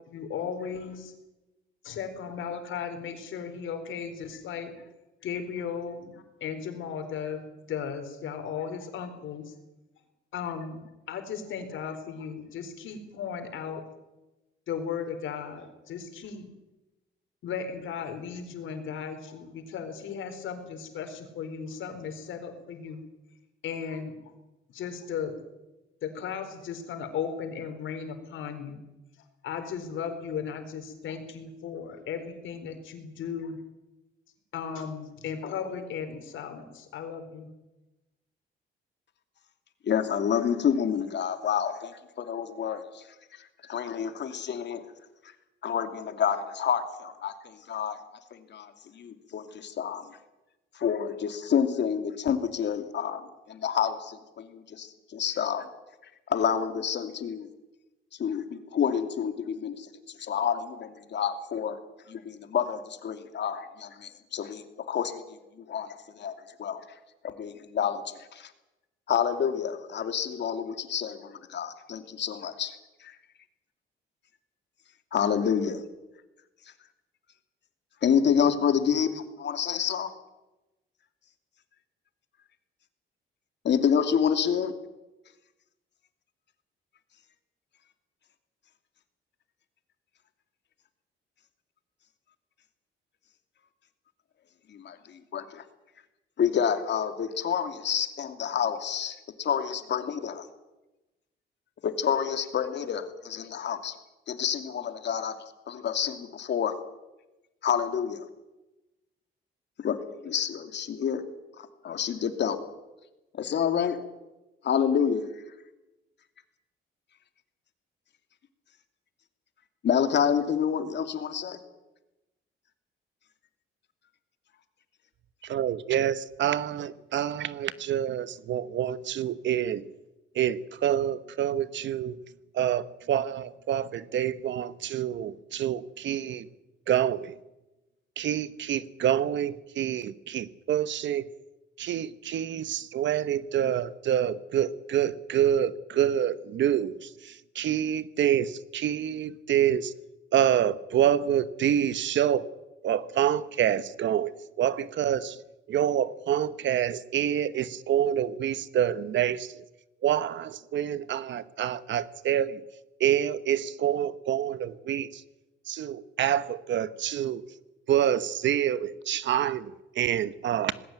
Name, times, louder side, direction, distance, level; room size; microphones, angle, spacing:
voice 1, 0.1-1.1 1.8-4.7 5.2-7.4 7.7-9.5 10.3-10.8 11.1-13.8 14.7-16.5 17.4-23.0 23.6-24.1 24.7-25.4 26.0-28.8 29.4-33.6 34.5-37.5, left 7 dB, 80° left, 4.4 m, -36 dB
voice 2, 39.8-43.0 43.6-44.8 45.6-48.0 48.3-50.1 50.7-55.7 56.3-57.5 58.2-61.8 62.1-65.2 65.7-65.9 66.2-66.3 66.6-66.8 67.2-68.5 69.1-72.7 73.0-73.1 75.1-75.8 78.0-80.1 83.6-84.7 94.7-95.6 96.4-100.5 101.8-103.9 104.3-105.4 105.7-106.8 107.6-108.2 109.8-111.2 111.6-112.6 113.4-114.0 114.6-115.2 119.8-121.6, left 8 dB, 60° left, 2.7 m, -28 dB
voice 3, 125.4-129.8 130.3-132.2 132.5-136.5 136.9-137.3 138.2-141.2 141.8-149.9 150.3-152.4 152.8-154.3 154.6-155.4 155.7-159.6 160.0-162.6 163.0-165.2 165.7-167.4 167.9-170.7, right 10 dB, 70° right, 1.1 m, -27 dB
20.0 x 16.5 x 9.3 m
cardioid pair, 90°, 20 cm